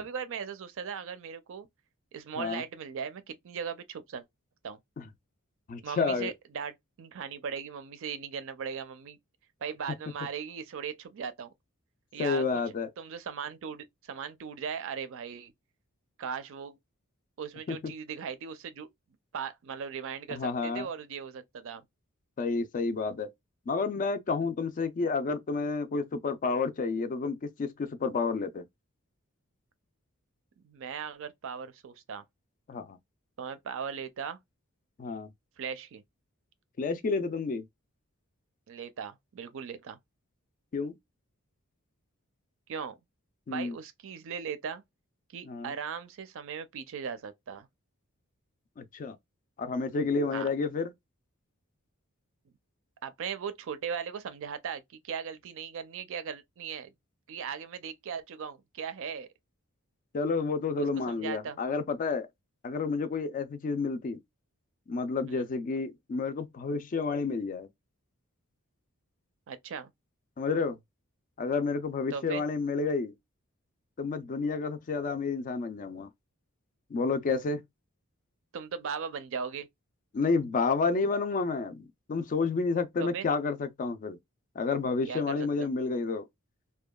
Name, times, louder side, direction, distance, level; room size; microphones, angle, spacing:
voice 1, 0.0-1.7 2.1-4.2 4.6-4.8 5.8-9.2 9.6-11.5 12.1-12.4 13.0-15.5 16.2-16.8 17.4-18.9 19.3-21.8 30.6-32.2 33.4-34.4 35.6-36.0 38.7-40.0 42.7-43.0 43.5-44.8 45.3-47.7 50.3-50.5 53.0-56.9 57.3-59.3 60.8-61.6 65.3-65.4 69.5-69.9 72.1-72.4 78.5-79.7 83.0-83.3 85.1-85.7, right 6 dB, 65° right, 0.4 m, -38 dB
voice 2, 5.7-6.3 12.2-12.9 17.7-17.8 20.3-20.9 22.4-23.3 23.7-28.6 32.7-33.0 35.0-35.3 36.8-37.6 40.7-41.0 43.5-43.7 45.4-45.7 48.8-49.2 49.6-50.9 60.1-62.3 62.6-64.2 64.9-67.7 70.4-70.8 71.4-73.1 74.0-76.1 76.9-77.6 80.1-84.2 84.6-86.3, left 4 dB, 40° left, 0.4 m, -30 dB
2.7 x 2.2 x 2.2 m
head